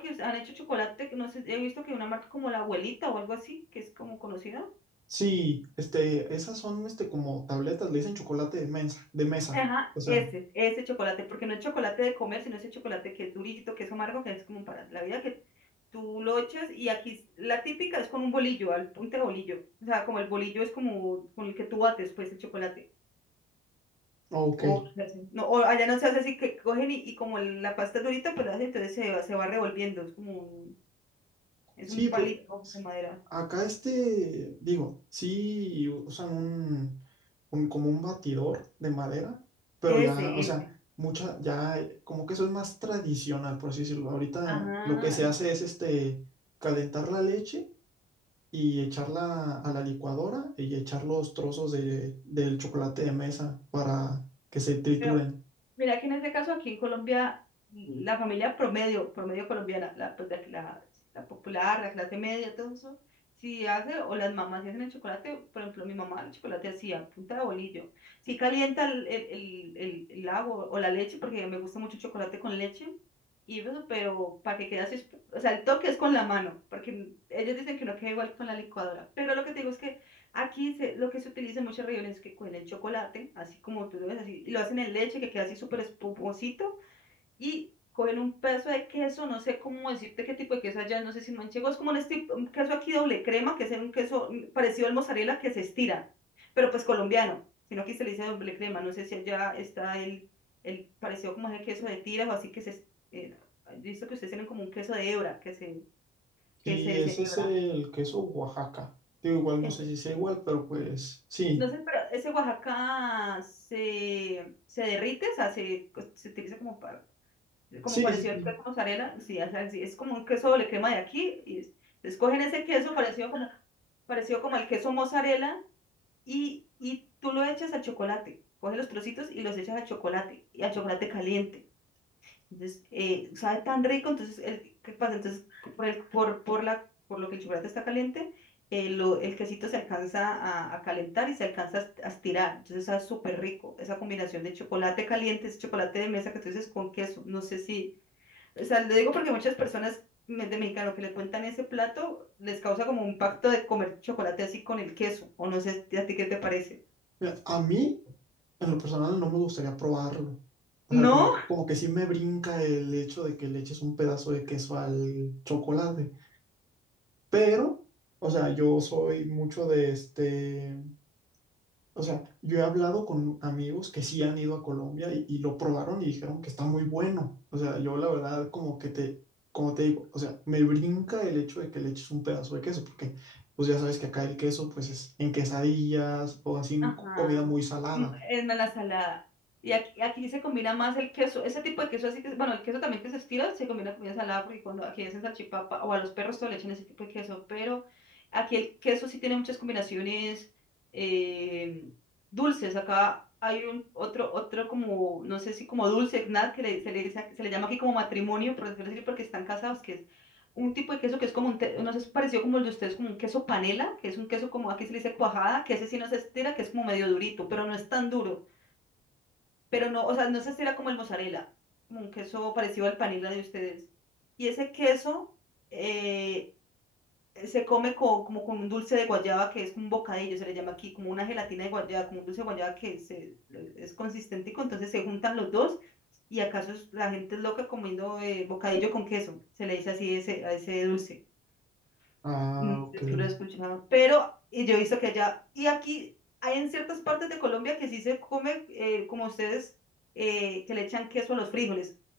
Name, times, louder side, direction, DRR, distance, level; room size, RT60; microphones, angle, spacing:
voice 1, 0.0-4.7 9.5-15.3 15.9-22.3 22.5-22.7 24.6-30.7 31.8-33.2 39.9-40.7 44.5-45.3 55.0-55.2 55.8-57.3 57.7-60.7 61.4-62.9 63.4-72.9 73.5-75.0 75.3-86.7 87.4-87.6 88.0-96.0 96.6-97.4 97.7-100.2 100.6-102.7 103.1-103.3 103.7-105.3 105.6-105.8 106.7-107.5 109.6-109.7 111.6-113.5 113.7-117.0 117.7-118.3 118.8-121.6 122.0-123.5 124.1-125.6 126.3-126.5 126.8-127.0 127.2-128.2 128.6-130.2 130.5-131.5 132.2-134.6 134.8-136.8 137.1-138.2 138.7-143.5 143.8-147.8 148.3-150.0 150.3-156.7 160.9-161.4 186.8-187.5 187.9-189.2 189.6-197.8 198.1-200.4 200.9-201.9 202.3-203.1 203.4-210.0 210.6-218.4 219.7-221.4 221.9-223.8 224.4-225.2 225.7-226.4 227.4-235.7 236.3-241.2 242.6-244.2 244.5-246.1 246.4-249.7 250.2-252.1, left 2 dB, 55° left, 1 dB, 1.2 m, -31 dB
voice 2, 5.1-9.6 10.0-10.2 24.3-24.8 31.9-32.3 32.7-32.8 33.3-36.9 37.5-39.4 39.8-40.6 41.0-46.2 46.6-47.6 48.5-54.2 54.5-55.3 106.6-108.9 109.2-111.6 117.9-118.5 157.2-157.9 158.6-160.4 160.9-166.1 167.3-167.7 168.2-170.9 172.0-179.1 179.5-186.9 187.2-188.1 242.2-243.3, right 1 dB, 15° right, 0 dB, 1.1 m, -30 dB
2.7 x 2.2 x 2.8 m, 0.30 s
cardioid pair, 90°, 20 cm